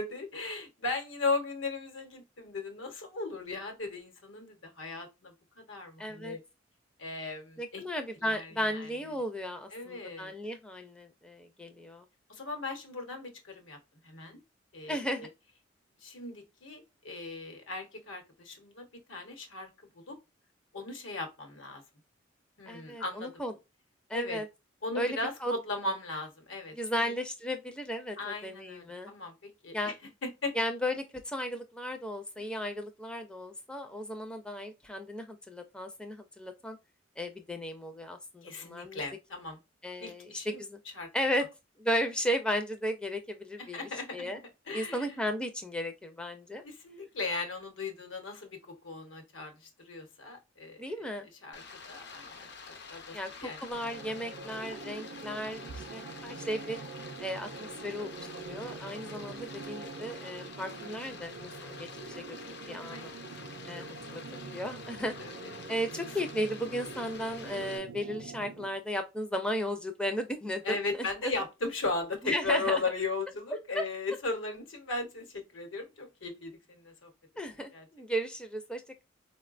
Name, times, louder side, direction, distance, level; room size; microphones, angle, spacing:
voice 1, 0.0-6.4 7.0-7.8 8.2-8.9 9.7-10.3 12.3-13.8 14.0-14.4 14.7-15.3 16.0-19.7 19.9-20.2 20.7-21.8 22.6-23.3 24.1-24.4 24.8-27.2 28.2-29.9 30.4-30.5 38.4-39.6 40.0-40.6 40.9-41.1 43.6-44.3 44.7-45.1 46.6-48.6 48.8-49.5 49.8-50.8 51.4-52.5 52.9-53.1 53.4-53.6 62.8-63.4 65.2-65.3 70.6-77.1 77.7-77.8, left 3 dB, 85° left, 0.9 m, -37 dB
voice 2, 6.0-6.4 7.6-12.0 14.9-15.3 22.7-23.5 24.1-24.5 25.0-25.5 26.7-29.1 29.7-29.9 30.5-36.8 37.2-39.0 39.8-40.8 41.1-41.5 41.8-44.4 44.7-46.6 50.8-51.3 53.1-55.6 55.9-56.8 57.2-62.4 62.7-63.1 63.7-64.2 64.5-65.1 65.7-71.3 72.2-72.8 73.7-73.8 77.4-79.0, equal, 5° left, 0.4 m, -35 dB
Stream, 51.5-67.8, left 5 dB, 60° left, 0.5 m, -48 dB
sound 1, 53.7-68.8, right 4 dB, 60° right, 0.4 m, -45 dB
3.8 x 2.1 x 2.4 m
head